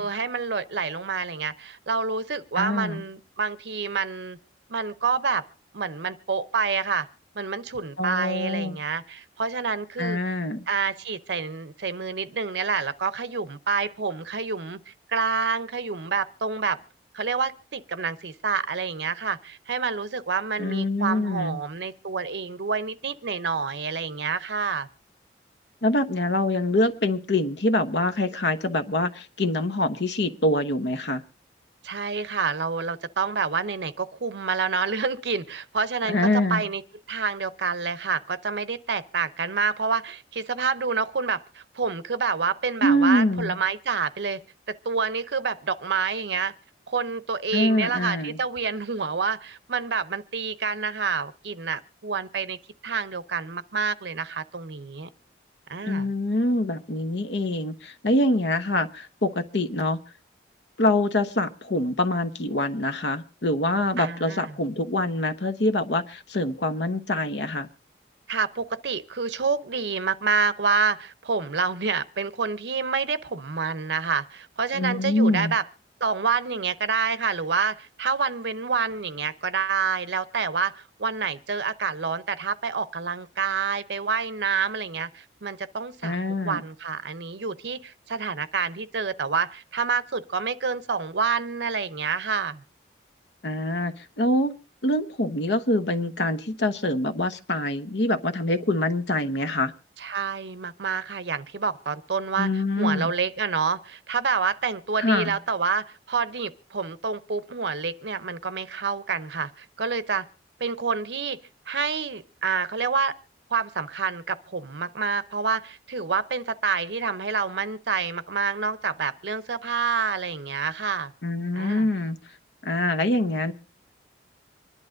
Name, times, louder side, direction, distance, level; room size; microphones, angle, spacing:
voice 1, 0.0-4.4 4.7-5.4 5.7-7.1 7.3-10.2 10.7-16.8 17.1-24.9 31.8-36.8 37.1-44.4 44.7-46.5 46.9-52.6 52.8-55.1 55.7-56.1 64.0-64.5 68.3-75.6 76.0-86.2 86.4-92.6 100.0-110.2 110.6-111.4 111.7-113.2 113.5-121.1 121.6-121.9, right 5 dB, 75° right, 0.7 m, -28 dB
voice 2, 2.6-3.0 8.0-8.8 10.0-10.6 20.6-21.6 25.8-31.2 36.1-36.6 42.8-43.5 47.5-48.4 55.8-60.0 60.8-67.7 74.7-75.5 86.0-86.6 93.4-94.5 94.8-99.7 102.4-103.1 105.0-105.4 121.2-122.2 122.6-123.5, left 1 dB, 75° left, 1.0 m, -25 dB
25.5 x 11.0 x 2.6 m
head